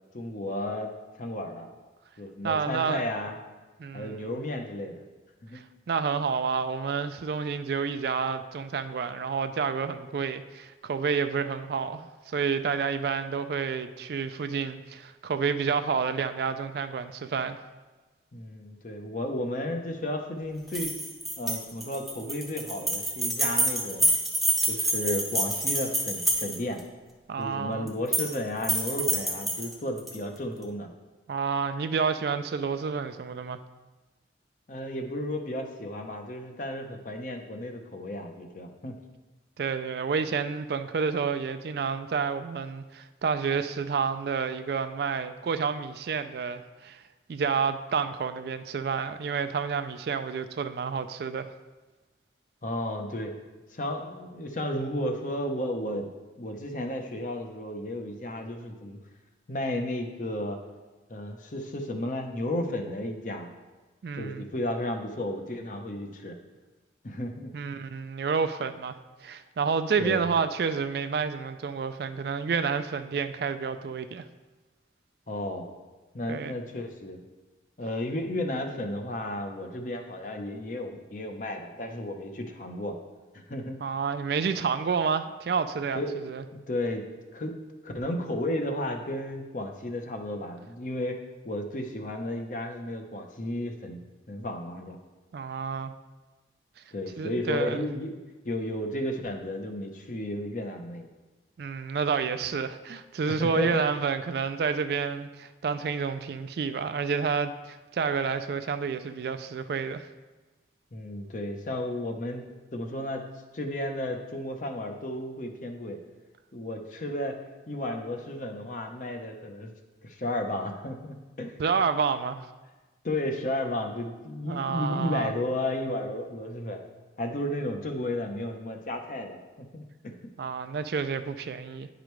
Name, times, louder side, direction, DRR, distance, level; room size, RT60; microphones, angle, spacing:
voice 1, 0.1-1.7 2.2-3.4 3.9-5.0 5.4-5.6 18.3-21.0 21.4-24.1 24.7-26.8 27.4-30.9 34.7-39.0 52.6-53.3 53.7-56.1 56.4-59.0 59.5-60.6 61.1-63.5 64.1-66.4 67.0-67.5 70.0-70.2 75.3-75.7 76.1-77.2 77.8-83.0 83.3-83.8 85.9-86.2 86.5-87.1 87.3-91.2 91.4-94.0 94.3-95.0 96.9-98.2 98.4-101.1 103.3-103.8 110.9-112.4 112.7-113.2 113.5-116.0 116.5-117.4 117.7-119.7 120.0-121.6 123.0-126.8 127.2-130.2, left 1 dB, 45° left, 4 dB, 0.7 m, -33 dB
voice 2, 2.4-3.0 3.8-4.3 5.9-17.6 27.3-27.9 31.3-33.6 39.6-47.0 47.3-51.5 64.0-64.4 67.5-69.0 69.2-74.2 76.3-76.5 83.8-86.4 95.3-95.9 97.2-97.8 101.6-110.0 121.6-122.5 124.5-125.3 130.4-131.9, right 5 dB, 55° right, 10 dB, 0.3 m, -29 dB
sound 1, 20.7-26.8 27.9-28.4 28.6-30.2, right 1 dB, ahead, 0.7 m, -27 dB
10.5 x 5.0 x 3.1 m, 1.2 s
head